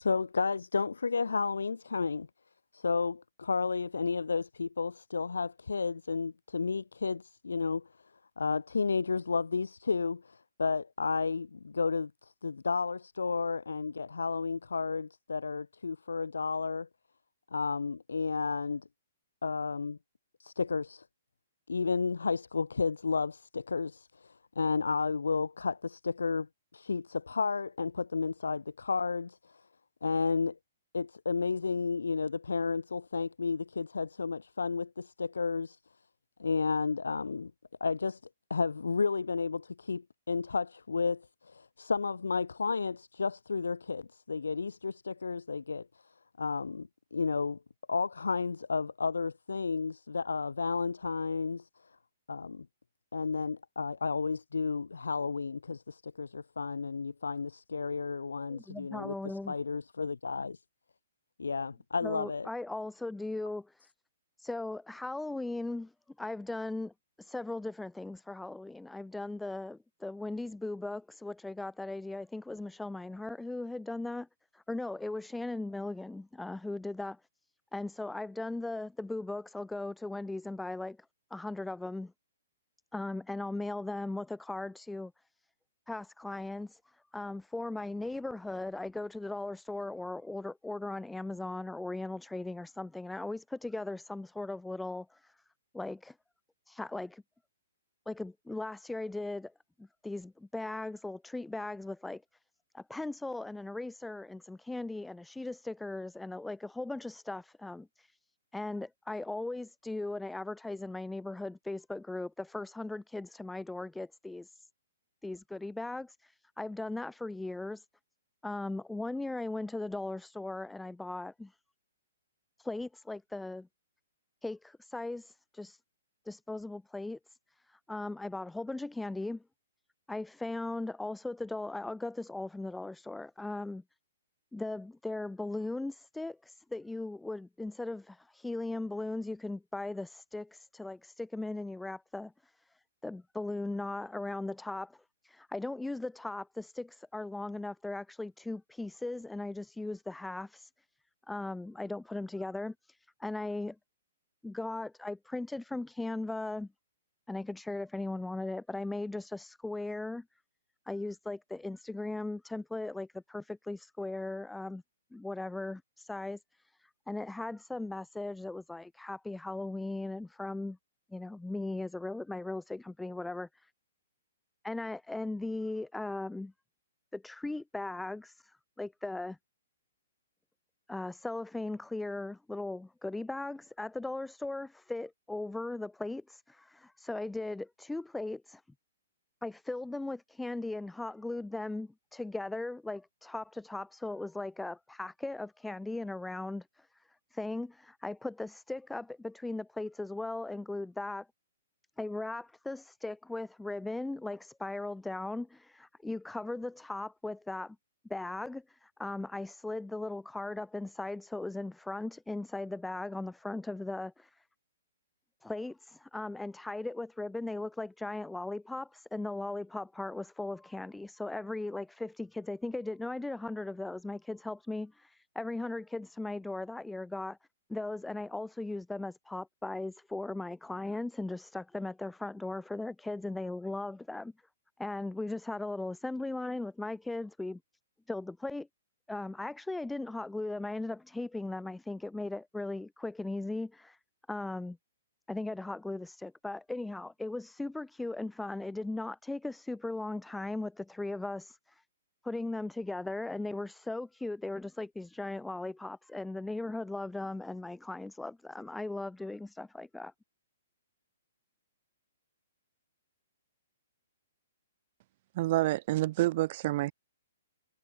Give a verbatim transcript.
So guys, don't forget Halloween's coming. So Carly, if any of those people still have kids, and to me, kids, you know, uh, teenagers love these too, but I go to the dollar store and get Halloween cards that are two for a dollar, um, and um, stickers. Even high school kids love stickers, and I will cut the sticker sheets apart and put them inside the cards. And it's amazing, you know, the parents will thank me. The kids had so much fun with the stickers. And um, I just have really been able to keep in touch with some of my clients just through their kids. They get Easter stickers, they get, um, you know, all kinds of other things, uh, Valentine's. Um, and then I, I always do Halloween because the stickers are fun and you find the scarier ones, you know, with the Halloween. spiders for the guys. Yeah, I love So it. I also do. So Halloween, I've done several different things for Halloween. I've done the the Wendy's Boo Books, which I got that idea. I think it was Michelle Meinhardt who had done that, or no, it was Shannon Milligan uh, who did that. And so I've done the the Boo Books. I'll go to Wendy's and buy like a hundred of them, um, and I'll mail them with a card to past clients. Um, for my neighborhood, I go to the dollar store or order order on Amazon or Oriental Trading or something, and I always put together some sort of little like ha- like like a, last year I did these bags, little treat bags with like a pencil and an eraser and some candy and a sheet of stickers and a, like a whole bunch of stuff. Um, and I always do, and I advertise in my neighborhood Facebook group, the first hundred kids to my door gets these these goodie bags. I've done that for years. Um, one year I went to the dollar store and I bought plates, like the cake size, just disposable plates. Um, I bought a whole bunch of candy. I found also at the dollar, I got this all from the dollar store. Um, the their balloon sticks that you would, instead of helium balloons, you can buy the sticks to like stick them in, and you wrap the the balloon knot around the top. I don't use the top. The sticks are long enough. They're actually two pieces, and I just use the halves. Um, I don't put them together. And I got, I printed from Canva, and I could share it if anyone wanted it, but I made just a square. I used like the Instagram template, like the perfectly square, um, whatever size. And it had some message that was like happy Halloween and from, you know, me as a real, my real estate company, whatever. And I, and the, um, the treat bags, like the, uh, cellophane clear little goodie bags at the dollar store fit over the plates. So I did two plates. I filled them with candy and hot glued them together, like top to top. So it was like a packet of candy in a round thing. I put the stick up between the plates as well and glued that. I wrapped the stick with ribbon, like spiraled down. You cover the top with that bag. Um, I slid the little card up inside so it was in front, inside the bag on the front of the plates, um, and tied it with ribbon. They looked like giant lollipops, and the lollipop part was full of candy. So every like fifty kids, I think I did, no, I did a hundred of those. My kids helped me. Every hundred kids to my door that year got those. And I also used them as pop buys for my clients and just stuck them at their front door for their kids, and they loved them. And we just had a little assembly line with my kids. We filled the plate. Um, I actually, I didn't hot glue them. I ended up taping them. I think it made it really quick and easy. Um, I think I had to hot glue the stick, but anyhow, it was super cute and fun. It did not take a super long time with the three of us putting them together, and they were so cute. They were just like these giant lollipops, and the neighborhood loved them, and my clients loved them. I love doing stuff like that. I love it. And the Boo Books are my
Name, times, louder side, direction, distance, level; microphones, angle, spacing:
voice 1, 0.0-2.3 2.7-7.9 8.4-16.9 17.5-18.8 19.4-20.0 20.4-21.0 21.7-26.5 26.7-29.4 30.0-30.6 30.9-35.8 36.4-37.5 37.8-38.2 38.5-45.9 46.4-47.6 47.9-51.7 52.3-52.7 53.1-59.1 59.5-60.6 61.4-62.5, left 5 dB, 80° left, 0.8 m, -32 dB
voice 2, 58.5-59.5 62.0-63.9 64.4-65.9 66.2-66.9 67.2-74.3 74.5-77.2 77.7-81.0 81.3-82.1 82.9-85.1 85.9-86.8 87.1-95.3 95.7-96.2 96.7-97.2 98.1-99.5 99.8-102.2 102.7-108.2 108.5-114.7 115.2-117.9 118.4-121.6 122.6-123.7 124.4-125.8 126.3-127.2 127.7-129.4 130.1-133.8 134.5-142.5 143.0-145.0 145.2-150.7 151.3-153.8 154.4-156.7 157.3-160.3 160.9-164.8 165.1-170.8 171.1-173.7 174.6-176.5 177.1-179.4 180.9-188.6 189.4-196.9 197.3-201.3 202.0-207.8 208.1-214.4 215.4-227.4 227.7-234.3 234.8-237.6 238.1-238.7 239.1-244.0 244.3-244.8 245.3-251.8 252.2-260.1, left 2 dB, 5° left, 1.9 m, -38 dB
voice 3, 265.4-266.9, right 17 dB, 45° right, 0.6 m, -28 dB
hypercardioid pair, 125°, 0 cm